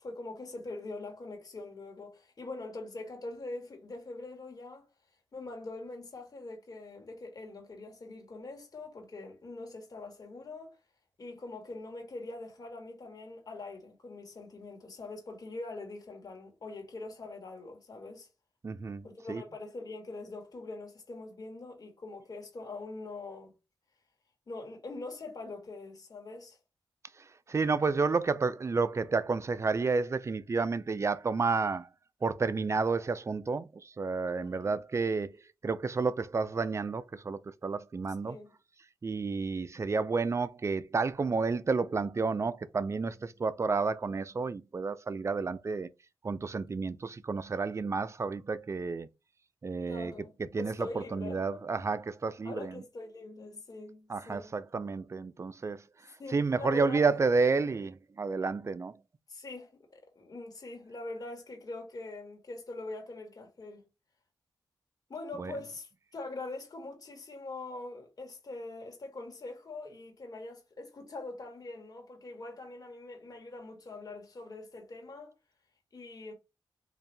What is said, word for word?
fue como que se perdió la conexión luego. Y bueno, entonces el catorce de, fe- de febrero ya me mandó el mensaje de que, de que él no quería seguir con esto porque no se estaba seguro y como que no me quería dejar a mí también al aire con mis sentimientos, ¿sabes? Porque yo ya le dije en plan, oye, quiero saber algo, ¿sabes? Ujú, Porque no me sí, parece bien que desde octubre nos estemos viendo y como que esto aún no, no, no sepa lo que es, ¿sabes? sí, no, pues yo lo que, ato- lo que te aconsejaría es definitivamente ya toma por terminado ese asunto. O sea, en verdad que creo que solo te estás dañando, que solo te está lastimando. Sí, Y sería bueno que tal como él te lo planteó, ¿no? Que también no estés tú atorada con eso y puedas salir adelante con tus sentimientos y conocer a alguien más ahorita que, eh, que, claro, que que tienes la estoy libre. oportunidad, ajá, que estás Ahora que libre. estoy libre, sí, Ajá, sí. exactamente. Entonces, sí, Sí, la mejor ya verdad olvídate de él y adelante, ¿no? sí, mm, sí, la verdad es que creo que, que esto lo voy a tener que hacer. Bueno, Bueno, pues te agradezco muchísimo este, este consejo y que me hayas escuchado también, ¿no? Porque igual también a mí me, me ayuda mucho hablar sobre este tema y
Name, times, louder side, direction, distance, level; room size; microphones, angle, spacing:
voice 1, 0.0-4.9 5.3-10.8 11.2-18.3 19.0-23.5 24.5-26.6 34.4-34.8 38.3-38.5 49.9-51.6 52.4-54.6 56.2-57.3 59.3-63.8 65.1-75.3 75.9-76.3, left 2 dB, 50° left, 1.6 m, -43 dB
voice 2, 18.6-19.0 19.3-19.4 27.5-31.9 32.2-33.7 34.0-35.4 35.6-38.4 39.0-45.9 46.2-49.1 49.6-50.1 50.5-52.7 54.1-55.8 56.3-58.9 65.4-65.5, right 4 dB, 35° right, 0.4 m, -30 dB
4.0 x 2.6 x 3.3 m
cardioid pair, 75°, 8 cm